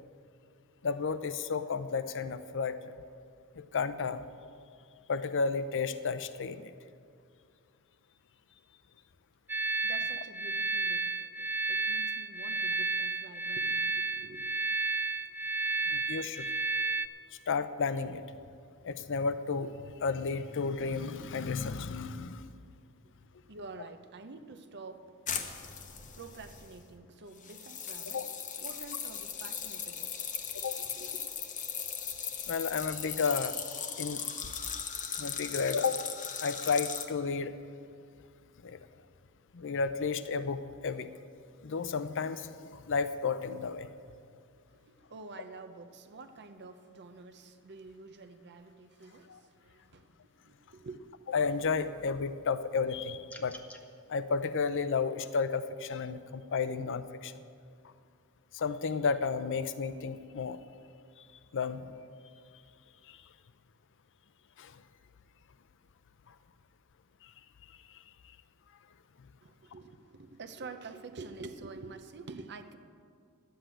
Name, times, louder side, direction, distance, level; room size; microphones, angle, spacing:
voice 1, 0.8-2.9 3.5-4.2 5.1-6.7 15.9-16.5 17.5-18.2 18.8-22.5 28.1-28.2 30.4-30.8 32.5-33.6 34.0-34.2 35.2-36.0 36.4-37.5 38.6-38.8 39.5-41.1 41.6-43.9 49.3-49.4 51.3-53.6 54.1-57.4 58.5-60.6 61.5-62.0 63.1-63.2 64.6-64.8 66.3-66.4 67.2-67.3 67.9-68.0, left 5 dB, 55° left, 0.6 m, -32 dB
sound 1, 9.5-17.1, right 3 dB, 10° right, 0.3 m, -32 dB
voice 2, 9.8-14.5 23.5-25.1 26.1-30.2 30.6-31.2 44.7-50.1 50.4-51.0 69.4-72.8, right 3 dB, 50° right, 0.7 m, -48 dB
sound 2, 25.3-26.9 27.4-37.1, left 7 dB, 35° left, 0.9 m, -38 dB
sound 3, 53.3-53.8, left 1 dB, 5° left, 0.8 m, -48 dB
11.5 x 7.9 x 9.0 m
head